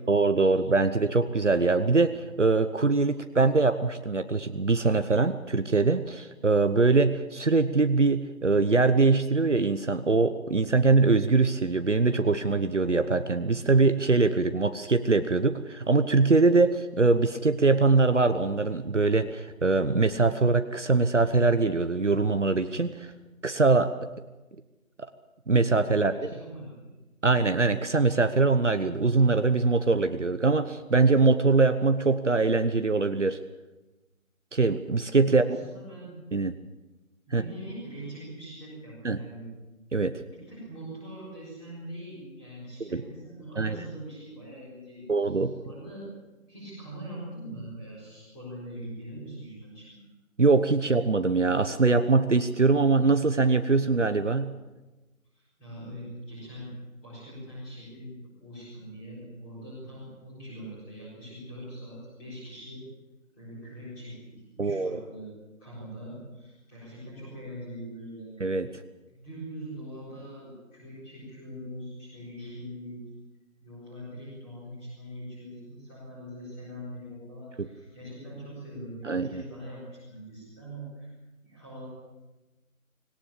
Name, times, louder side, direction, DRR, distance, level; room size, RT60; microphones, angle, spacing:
voice 1, 0.1-23.1 23.4-23.9 25.5-26.1 27.2-33.4 34.5-35.6 36.3-36.5 37.3-37.4 39.0-39.2 39.9-40.1 42.8-43.0 43.6-43.8 45.1-45.5 50.4-54.5 64.6-65.0 68.4-68.7 79.0-79.4, right 3 dB, 55° right, 9 dB, 1.2 m, -23 dB
voice 2, 26.0-26.9 35.3-36.2 37.3-39.5 40.3-46.1 46.5-50.0 55.3-56.7 57.0-58.1 58.4-62.9 63.4-65.3 65.6-68.4 69.1-73.1 73.6-81.1 81.4-81.9, equal, 5° left, -8 dB, 4.0 m, -42 dB
20.0 x 18.0 x 8.5 m, 1.1 s
figure-of-eight pair, 170°, 42 cm